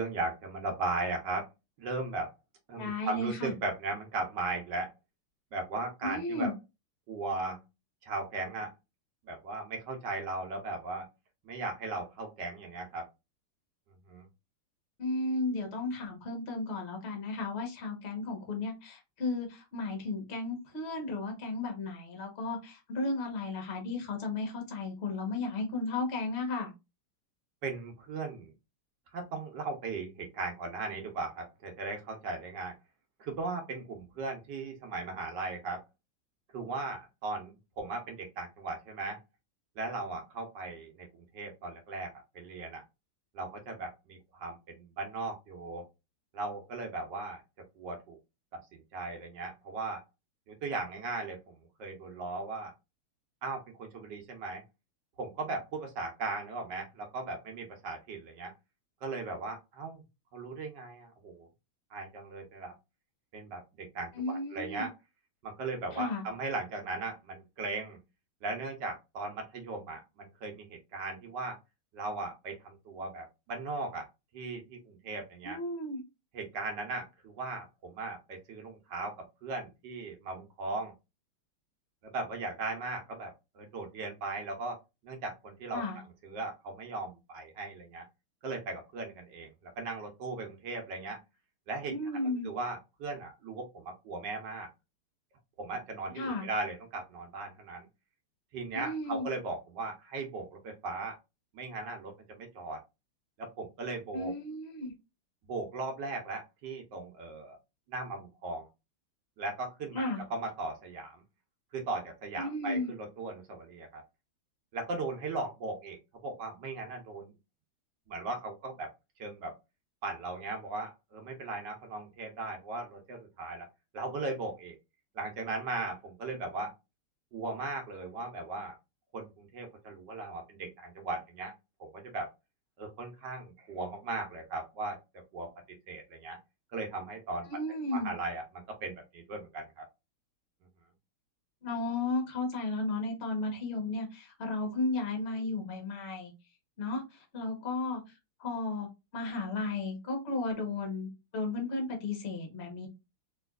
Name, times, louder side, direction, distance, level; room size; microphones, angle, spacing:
voice 1, 0.0-1.5 1.8-2.3 2.7-4.9 5.5-6.5 7.1-7.6 8.0-8.7 9.3-11.1 11.4-13.1 14.1-14.3 27.6-28.5 29.1-32.7 33.2-35.8 36.5-39.2 39.8-42.8 43.3-45.8 46.3-47.4 47.8-48.2 48.5-50.0 50.5-52.7 53.4-54.6 55.2-58.5 59.0-60.0 60.3-61.5 61.9-62.7 63.3-64.9 65.4-68.0 68.4-71.6 71.9-74.1 74.3-75.6 76.3-80.9 82.0-85.8 86.2-88.0 88.4-91.2 91.7-94.7 95.6-97.9 98.5-101.2 101.5-102.8 103.4-104.3 105.5-107.6 107.9-108.7 109.4-111.2 111.7-114.0 114.7-117.3 118.1-118.9 119.2-119.6 120.0-123.7 123.9-124.7 125.1-126.7 127.3-128.8 129.1-131.5 131.8-132.3 132.8-135.0 135.3-135.5 135.9-136.4 136.7-137.5 137.9-139.9, right 3 dB, 65° right, 1.3 m, -37 dB
voice 2, 2.8-3.5 6.0-6.5 15.0-26.7 64.1-64.9 65.9-66.2 75.4-76.0 85.7-86.0 91.9-92.5 96.1-96.5 98.7-99.3 104.1-104.9 109.9-110.2 112.4-112.9 137.5-138.1 141.6-146.3 146.8-148.0 148.4-148.9 149.1-152.9, left 2 dB, 50° left, 0.8 m, -34 dB
3.2 x 3.1 x 2.3 m
omnidirectional pair, 2.4 m